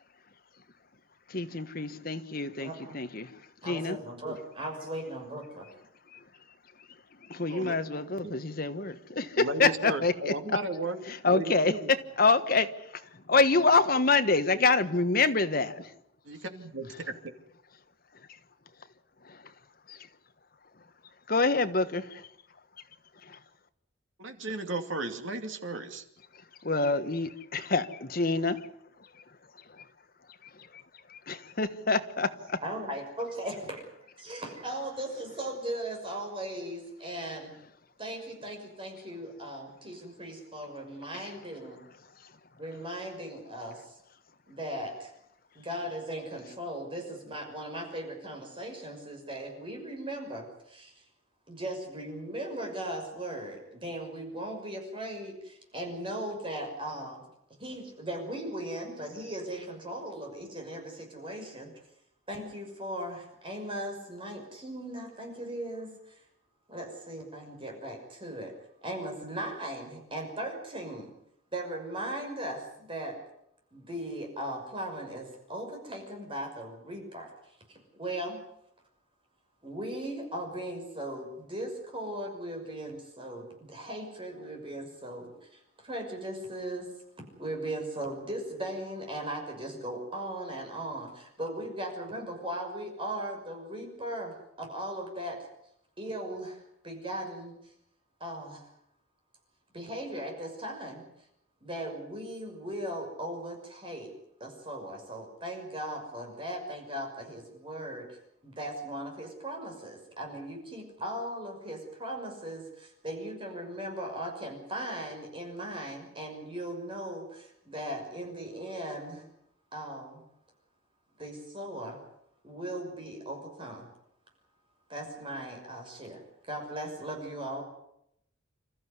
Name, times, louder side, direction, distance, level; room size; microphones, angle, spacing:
voice 1, 1.3-3.3 3.6-4.0 7.3-10.3 11.1-11.7 12.2-12.7 13.3-15.9 19.3-19.4 19.9-20.0 21.3-22.3 23.3-23.4 26.6-28.6 31.1-32.6, left 3 dB, 50° left, 1.4 m, -26 dB
voice 2, 2.6-3.0 3.6-5.7 32.6-33.9 34.2-37.5 38.0-41.8 42.6-44.0 44.5-45.1 45.5-50.9 51.5-57.2 57.6-61.7 62.3-66.1 66.7-68.5 68.8-71.1 71.5-73.2 73.7-77.3 77.7-78.4 79.6-86.9 87.4-95.5 96.0-96.6 96.8-97.6 98.2-98.7 99.7-101.1 101.6-104.1 104.4-108.2 108.4-119.2 119.7-120.2 121.2-122.0 122.4-123.9 124.9-127.6, right 1 dB, 25° right, 6.1 m, -38 dB
voice 3, 9.4-11.9 16.3-17.1 24.2-26.0, right 2 dB, 80° right, 2.6 m, -35 dB
28.0 x 14.5 x 9.7 m
head